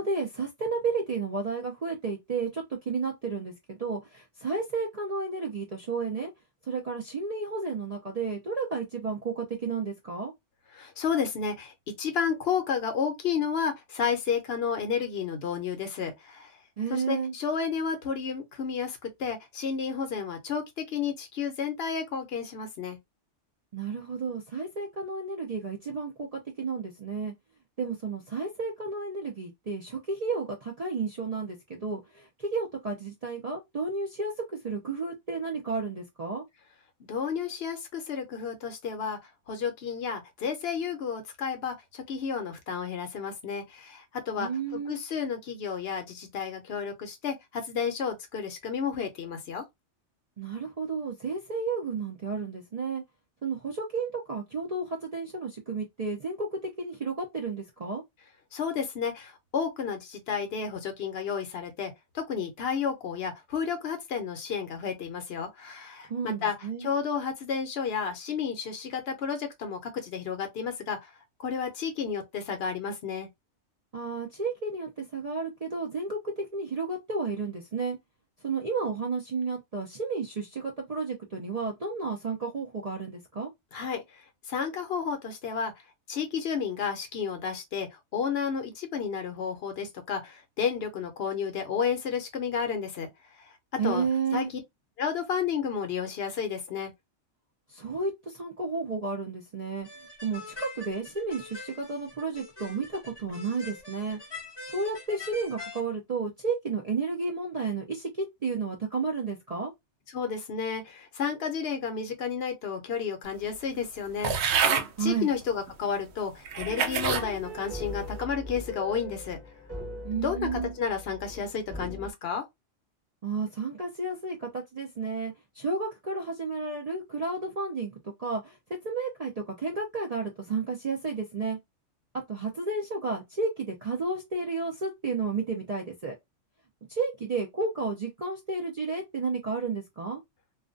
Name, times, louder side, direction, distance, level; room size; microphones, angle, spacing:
voice 1, 0.0-6.3 6.7-10.3 16.8-17.3 23.7-27.3 27.8-36.4 44.4-45.0 50.4-53.0 53.4-58.0 66.1-66.9 73.9-78.0 78.4-83.5 93.8-94.5 97.7-99.9 100.2-104.2 104.7-109.7 115.0-115.3 120.0-120.7 123.2-128.6 128.8-131.6 132.1-136.1 136.9-140.2, right 4 dB, 50° right, 0.5 m, -32 dB
voice 2, 10.7-16.5 16.9-23.0 37.1-39.2 39.5-44.5 44.9-49.6 58.5-66.5 66.8-71.1 71.4-73.3 83.7-84.0 84.5-85.7 86.1-93.1 93.8-94.1 94.3-94.4 95.0-96.9 110.1-114.3 115.0-119.4 120.1-122.4, left 6 dB, 65° left, 0.8 m, -31 dB
sound 1, 99.8-105.8, left 3 dB, 30° left, 0.5 m, -44 dB
sound 2, 114.2-114.9 115.7-115.8 116.5-117.3 117.8-118.2, right 6 dB, 70° right, 0.8 m, -27 dB
sound 3, 116.6-122.1, left 2 dB, 15° right, 1.1 m, -41 dB
2.4 x 2.2 x 2.5 m
omnidirectional pair, 1.2 m